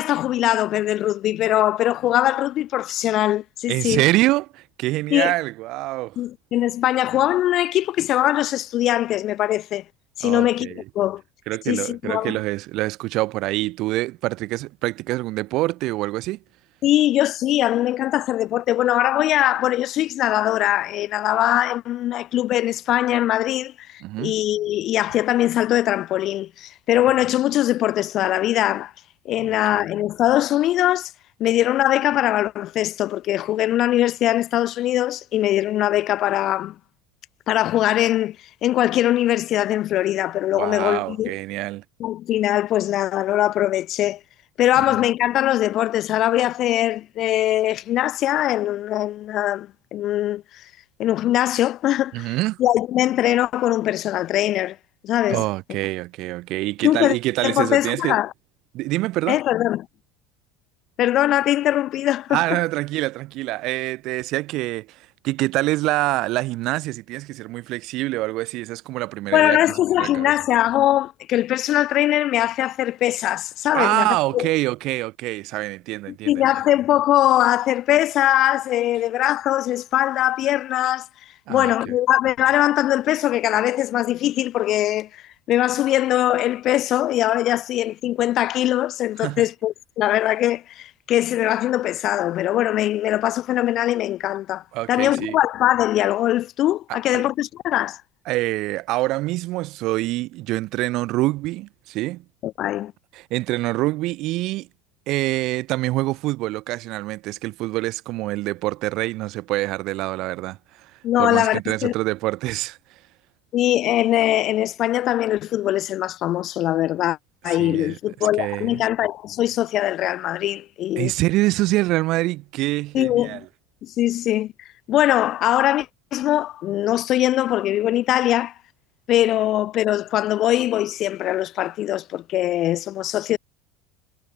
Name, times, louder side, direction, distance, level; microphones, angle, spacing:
voice 1, 0.0-4.0 5.1-5.3 6.2-9.8 10.2-11.2 11.6-12.4 16.8-28.9 29.2-31.1 31.4-36.7 37.5-41.3 42.0-44.2 44.6-50.7 51.0-52.3 52.6-54.8 55.0-55.4 56.8-57.2 57.4-58.3 59.3-59.9 61.0-62.6 69.3-74.1 74.3-74.5 76.2-98.0 102.4-102.9 111.0-111.9 113.5-117.2 117.4-121.1 122.9-123.4 123.8-128.5 129.1-133.4, left 13 dB, 50° left, 3.2 m, -21 dB
voice 2, 3.7-6.2 10.2-10.8 11.5-16.4 24.0-24.4 29.4-29.8 40.6-41.8 44.9-45.0 52.1-52.6 55.3-58.2 58.7-59.4 62.3-69.6 70.0-70.3 73.7-76.4 81.5-81.7 89.2-89.4 94.7-95.4 96.9-97.2 98.3-102.2 103.1-104.7 105.1-110.9 111.2-112.8 117.5-118.0 118.4-118.7 121.0-123.4, right 18 dB, 60° right, 6.9 m, -25 dB
hypercardioid pair, 75°, 0 cm